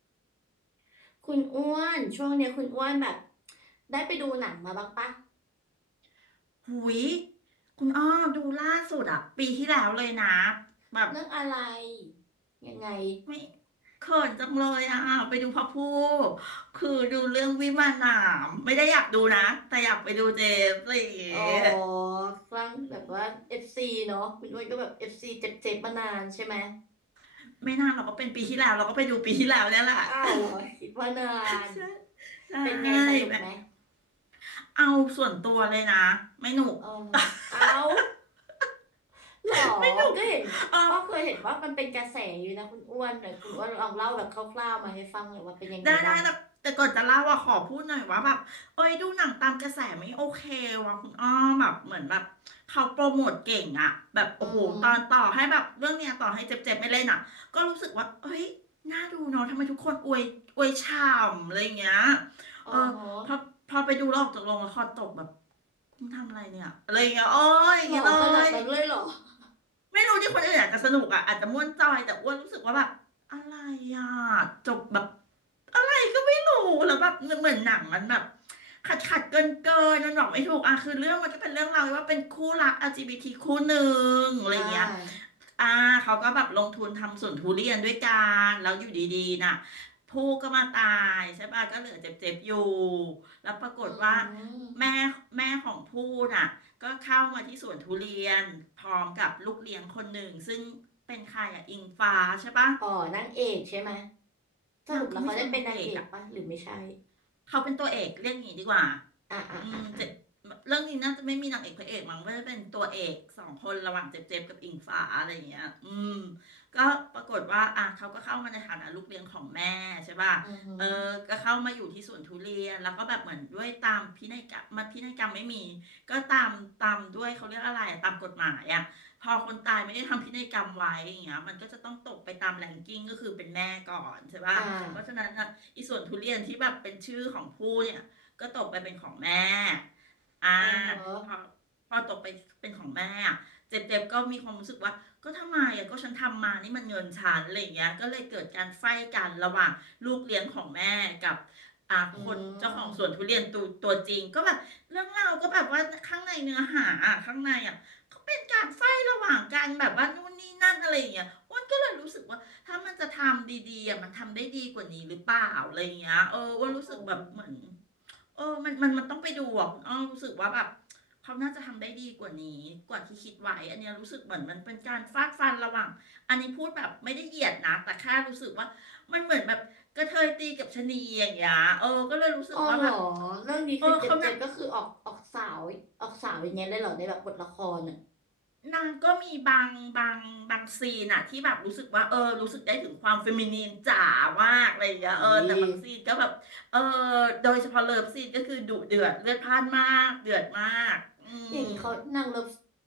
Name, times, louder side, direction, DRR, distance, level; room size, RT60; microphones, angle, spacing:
voice 1, 0.9-3.2 3.6-5.1 11.1-12.1 12.6-13.2 21.3-26.7 30.0-31.9 32.4-33.6 36.8-38.0 39.1-40.5 40.9-46.2 54.4-55.0 62.7-63.3 67.9-69.5 84.5-85.1 93.8-94.8 102.8-104.0 104.9-106.9 109.3-110.1 120.4-121.0 134.5-135.0 140.6-141.2 152.1-153.0 166.9-167.4 182.5-187.9 195.1-195.8 201.5-202.6, right 1 dB, 10° right, 1 dB, 0.8 m, -33 dB
voice 2, 6.7-7.2 7.8-10.5 10.9-11.1 13.3-13.5 14.0-21.7 27.3-30.5 31.4-33.4 34.4-36.8 37.1-38.0 38.6-38.7 39.5-40.1 40.5-40.9 43.5-43.6 45.8-46.3 46.6-52.2 52.7-58.5 58.8-62.9 63.3-63.4 63.7-65.2 66.0-68.7 69.9-72.9 73.3-75.0 75.7-78.2 78.5-85.3 85.6-93.1 93.4-94.3 94.8-96.5 96.8-100.8 101.1-102.8 104.9-105.9 107.5-109.0 109.6-110.1 110.4-116.3 116.7-120.4 120.8-131.6 131.8-134.6 134.9-135.5 135.8-138.0 138.4-139.8 140.4-141.0 141.3-141.4 141.9-142.3 142.6-143.3 143.7-144.9 145.2-158.0 158.3-161.2 161.5-167.7 168.4-170.7 171.2-175.9 176.3-179.6 180.0-182.9 183.8-184.3 188.6-195.6 195.8-201.9, right 3 dB, 50° right, 6 dB, 0.6 m, -28 dB
5.0 x 2.4 x 2.6 m, 0.37 s
head